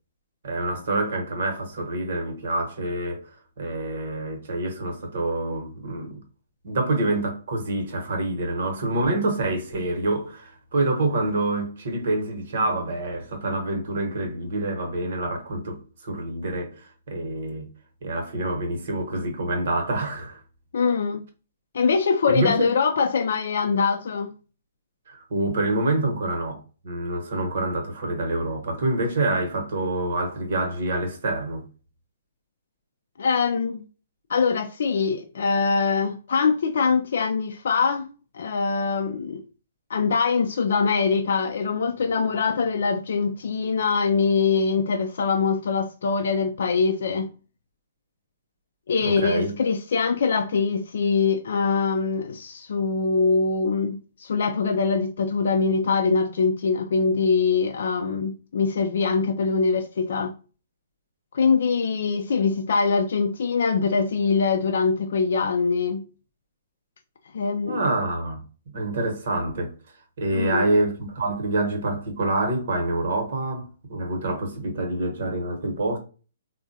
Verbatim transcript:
È una storia che anche a me fa sorridere, mi piace, eh, cioè io sono stato... mh, dopo diventa così, cioè fa ridere, no? Sul momento sei serio, poi dopo quando ci ripensi dici, ah vabbè, è stata un'avventura incredibile, va bene, la racconto sul ridere e, e alla fine va benissimo così come è andata. Mm. E invece E fuori invece... dall'Europa sei mai andato? Uh, per il momento ancora no. Mm, non sono ancora andato fuori dall'Europa. Tu invece hai fatto altri viaggi all'esterno? Ehm, allora sì, eh, tanti tanti anni fa ehm, andai in Sud America, ero molto innamorata dell'Argentina e mi interessava molto la storia del paese. Ok. E scrissi anche la tesi ehm, su- sull'epoca della dittatura militare in Argentina, quindi ehm, mi servì anche per l'università. Quindi sì, visitai l'Argentina e il Brasile durante quegli anni. Ehm, Ah, interessante. E mm. hai fatto altri viaggi particolari qua in Europa? Hai avuto la possibilità di viaggiare in altri posti?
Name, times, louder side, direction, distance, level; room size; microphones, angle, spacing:
voice 1, 0.4-3.3 3.6-6.2 6.6-17.7 18.0-20.4 22.3-22.7 25.1-31.6 49.0-49.6 67.6-69.7 70.2-76.0, right 2 dB, 65° right, 1.0 m, -27 dB
voice 2, 20.7-21.2 21.7-24.3 33.2-33.8 34.3-38.1 38.3-39.4 39.9-47.3 48.9-60.3 61.3-66.0 67.3-67.8 70.3-70.7, left 5 dB, 70° left, 0.3 m, -23 dB
3.5 x 2.2 x 2.6 m
hypercardioid pair, 125°, 0 cm